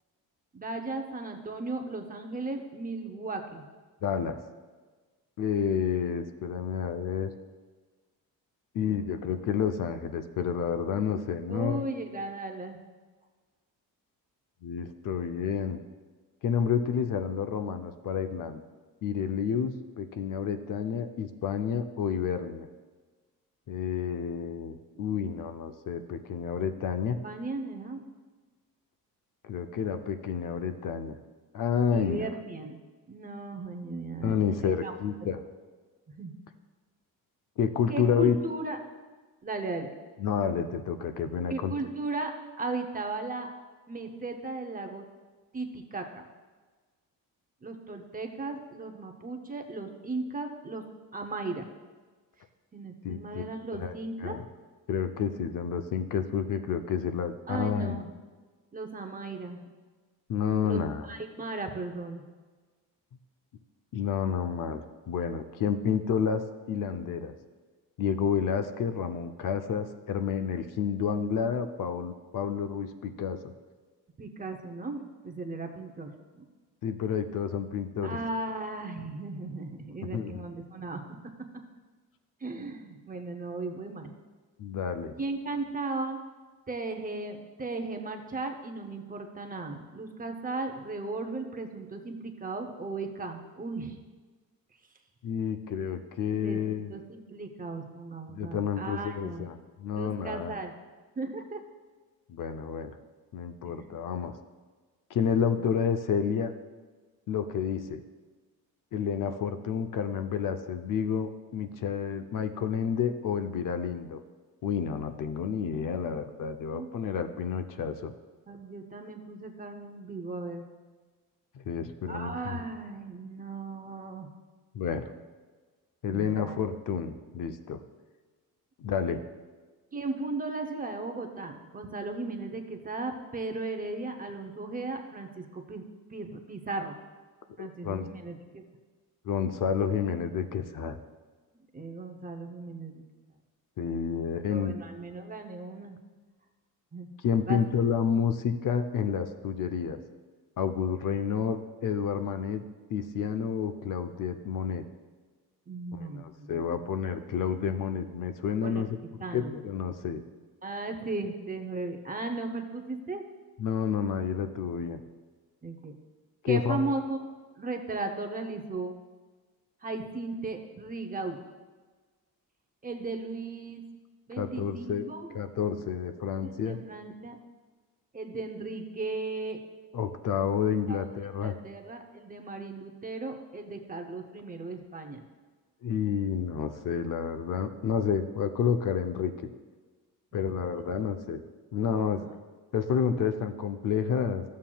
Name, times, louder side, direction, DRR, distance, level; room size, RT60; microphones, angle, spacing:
voice 1, 0.5-3.7 11.5-12.8 25.1-25.2 27.2-28.0 31.9-32.8 33.1-34.9 35.2-35.3 36.1-36.3 37.9-38.8 39.4-39.9 41.5-43.5 43.9-45.1 45.5-46.3 47.6-50.8 51.1-51.6 52.7-54.4 57.5-58.1 58.7-59.7 60.6-60.8 61.1-62.2 74.2-76.1 78.0-81.3 82.4-84.1 85.2-86.2 86.7-94.0 96.4-99.5 100.0-100.7 101.2-101.6 103.6-103.9 105.6-105.7 116.7-116.9 118.5-120.6 122.1-124.3 126.1-126.6 129.9-135.8 136.1-137.0 137.6-138.6 141.7-143.0 144.1-146.0 146.9-147.1 147.5-147.6 155.7-156.9 158.6-158.9 159.2-159.6 160.6-163.2 165.6-166.0 166.5-167.2 167.6-168.9 169.8-171.4 172.8-173.8 174.3-175.4 176.4-177.4 178.1-179.6 180.9-181.1 181.4-185.2 190.7-190.8 192.1-192.3 193.1-193.3, right 3 dB, 20° right, 5 dB, 0.6 m, -36 dB
voice 2, 4.0-4.4 5.4-7.3 8.7-11.8 14.6-15.8 16.4-18.6 19.0-22.7 23.7-27.2 29.4-31.2 31.5-32.3 34.2-35.4 37.6-38.4 40.2-41.7 53.0-53.9 54.2-54.4 54.9-58.1 60.3-61.1 63.9-67.4 68.0-73.5 76.8-78.2 80.1-80.5 84.6-85.1 95.2-96.9 98.3-100.5 102.3-103.0 103.3-104.3 105.1-106.5 107.3-108.0 108.9-114.2 114.6-118.1 121.5-122.6 124.7-125.1 126.0-127.8 128.8-129.2 137.6-138.1 139.2-141.0 143.8-144.8 147.2-150.0 150.6-152.6 152.9-154.9 155.9-160.2 163.6-165.0 166.4-166.8 174.4-175.1 175.3-176.8 179.9-181.5 185.8-189.3 190.3-191.4 191.7-192.2 192.7-194.4, left 7 dB, 55° left, 8 dB, 0.6 m, -30 dB
13.5 x 7.4 x 2.3 m, 1.4 s
cardioid pair, 140°, 38 cm